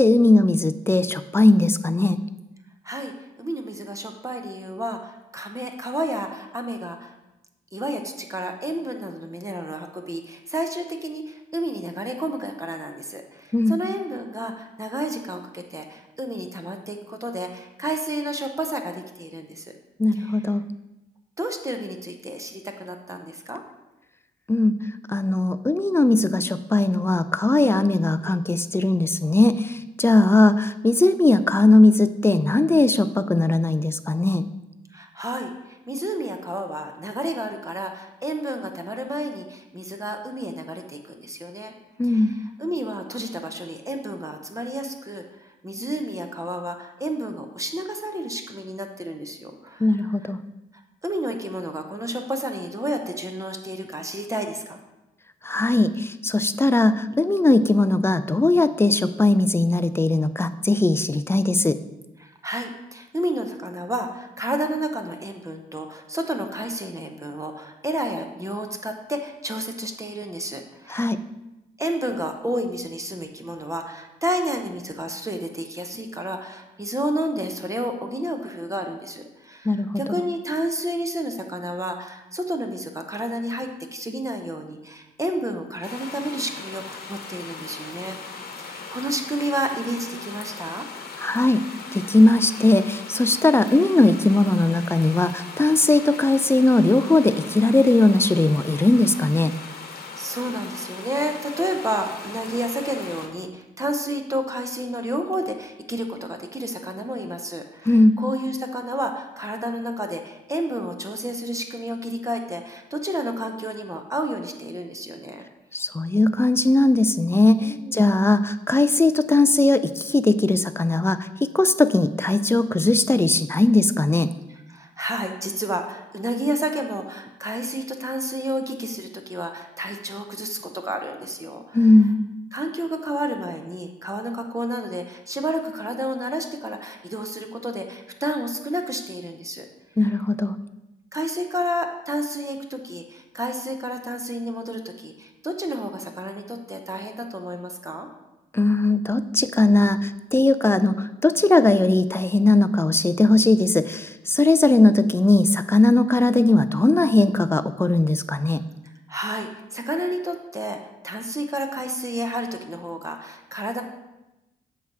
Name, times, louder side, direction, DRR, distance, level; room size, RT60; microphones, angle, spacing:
voice 1, 0.0-2.2 13.5-13.7 20.0-20.6 24.5-24.8 25.1-34.5 42.0-42.3 49.8-50.4 55.4-61.8 70.9-71.2 79.7-80.2 91.2-91.6 91.9-99.5 107.9-108.2 115.7-121.2 121.5-124.3 131.7-132.1 140.0-140.5 148.5-158.6, left 2 dB, 15° left, 12 dB, 0.4 m, -19 dB
voice 2, 2.8-7.1 7.7-19.7 20.2-20.4 21.4-23.6 34.9-41.7 42.0-49.9 51.0-54.8 62.2-71.1 71.8-88.2 88.6-90.9 99.6-115.4 117.6-118.0 124.5-131.9 132.5-139.7 141.1-148.1 159.1-160.8 161.0-163.8, right 1 dB, 20° right, 5 dB, 0.9 m, -30 dB
sound 1, 85.8-103.2, left 4 dB, 75° left, 1.2 m, -39 dB
8.1 x 3.0 x 6.0 m, 1.0 s
supercardioid pair, 55°, 16 cm